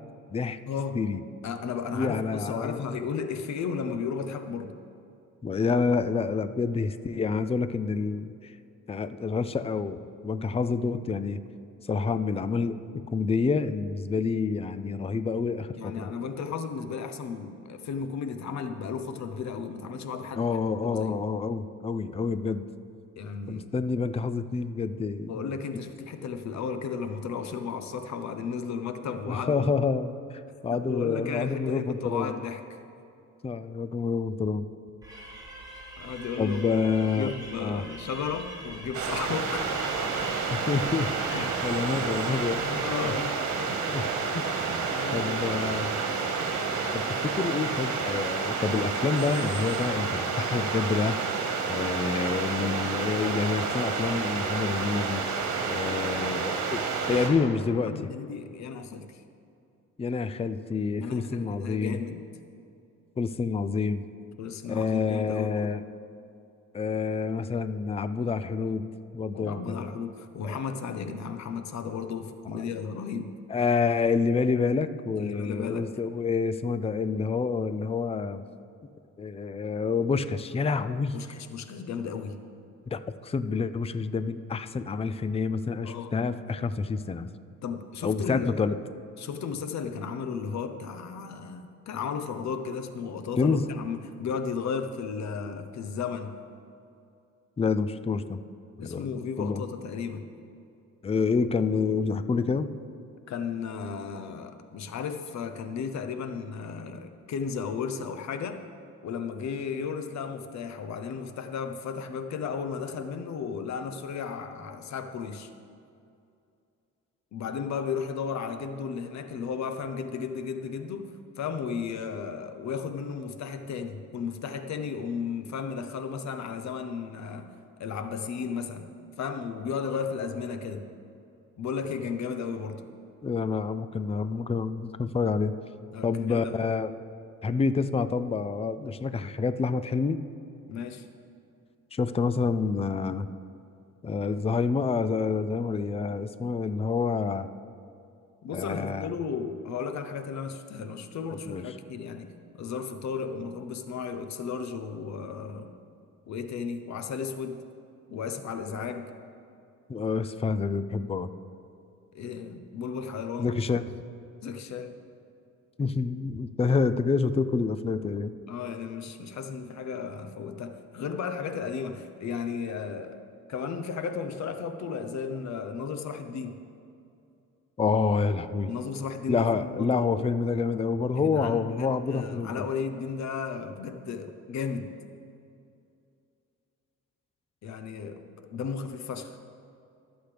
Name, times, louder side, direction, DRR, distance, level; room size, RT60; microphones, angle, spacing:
voice 1, 0.7-1.0 1.4-4.8 15.8-20.5 20.8-21.2 23.2-23.7 25.3-29.7 30.7-32.8 36.0-39.7 41.3-41.8 42.7-43.3 45.0-45.7 57.9-59.2 61.0-62.2 64.4-65.8 69.3-73.3 75.2-75.9 81.1-82.4 85.8-86.1 87.6-88.6 89.2-96.3 98.8-100.3 103.3-108.6 109.0-115.5 117.3-128.9 129.2-130.9 131.6-132.8 135.9-136.6 140.7-141.1 148.4-155.7 156.3-157.6 158.1-159.1 162.1-163.5 164.4-165.0 168.5-173.2 173.5-176.6 178.7-180.3 181.1-184.9 187.6-189.4, left 6 dB, 65° left, 8 dB, 0.9 m, -34 dB
voice 2, 1.9-2.9 5.4-8.5 8.9-11.4 11.9-12.8 13.1-16.1 20.4-22.7 23.5-25.6 29.3-32.3 33.4-34.7 36.4-37.3 37.6-37.8 40.5-43.3 43.9-44.1 44.3-44.4 45.1-45.9 46.9-51.3 51.7-55.2 55.7-58.1 60.0-62.0 63.2-64.1 64.7-65.8 66.7-68.8 69.1-69.9 70.4-70.6 73.5-78.4 79.2-81.4 82.9-87.3 88.0-88.7 93.4-93.6 97.6-98.4 98.8-99.6 101.0-102.7 133.2-135.5 136.0-136.9 137.4-140.2 141.9-143.3 144.0-147.5 148.5-149.1 151.5-151.6 159.9-161.3 163.4-164.0 165.8-168.3 177.8-178.7 179.3-182.7, left 5 dB, 20° left, 12 dB, 0.5 m, -28 dB
sound 1, 35.0-43.6, right 1 dB, 10° right, 1.6 m, -44 dB
sound 2, 38.9-57.3, right 5 dB, 70° right, 1.6 m, -29 dB
23.0 x 8.0 x 3.4 m, 2.5 s
cardioid pair, 90°, 30 cm